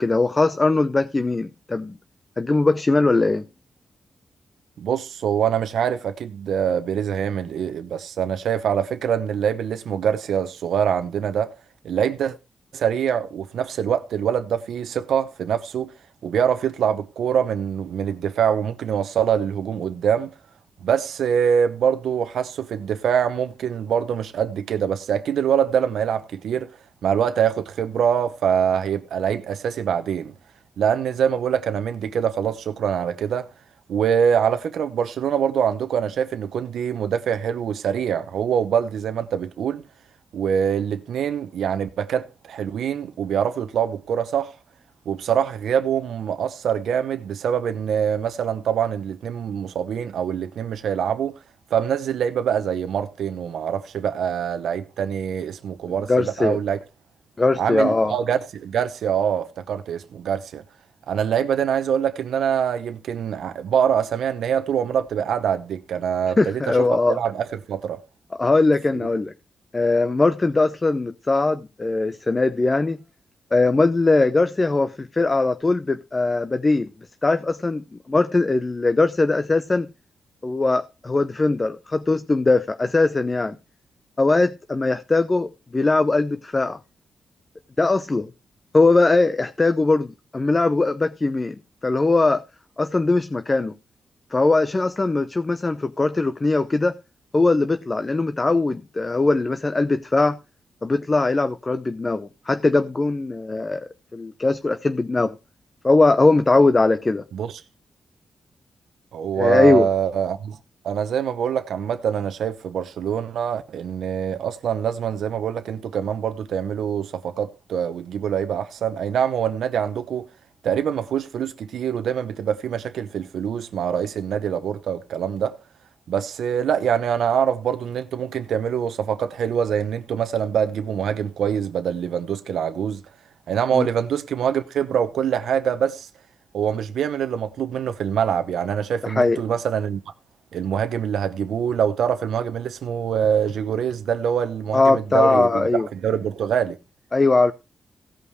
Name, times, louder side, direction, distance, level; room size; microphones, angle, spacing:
voice 1, 0.0-1.9 2.4-3.4 56.1-56.6 57.4-58.2 66.4-67.2 68.4-69.3 69.7-73.0 73.5-76.9 77.2-79.9 80.4-83.6 84.2-86.8 87.8-88.3 88.7-92.4 92.8-93.7 94.3-97.0 97.3-100.4 100.8-105.4 105.8-107.2 109.3-109.9 133.7-133.9 139.0-139.4 144.7-145.9 147.1-147.5, left 3 dB, 25° left, 0.7 m, -20 dB
voice 2, 4.8-11.5 11.8-12.3 12.7-15.9 16.2-20.3 20.8-26.7 27.0-30.3 30.8-33.5 33.9-39.8 40.3-44.5 45.1-51.3 51.7-56.8 57.6-60.6 61.1-66.8 67.1-68.0 107.3-107.6 109.1-110.6 110.8-120.2 120.6-125.6 126.1-133.0 133.5-136.1 136.5-140.0 140.5-146.8, right 8 dB, 85° right, 0.9 m, -24 dB
16.5 x 5.6 x 4.8 m
cardioid pair, 90°, 0 cm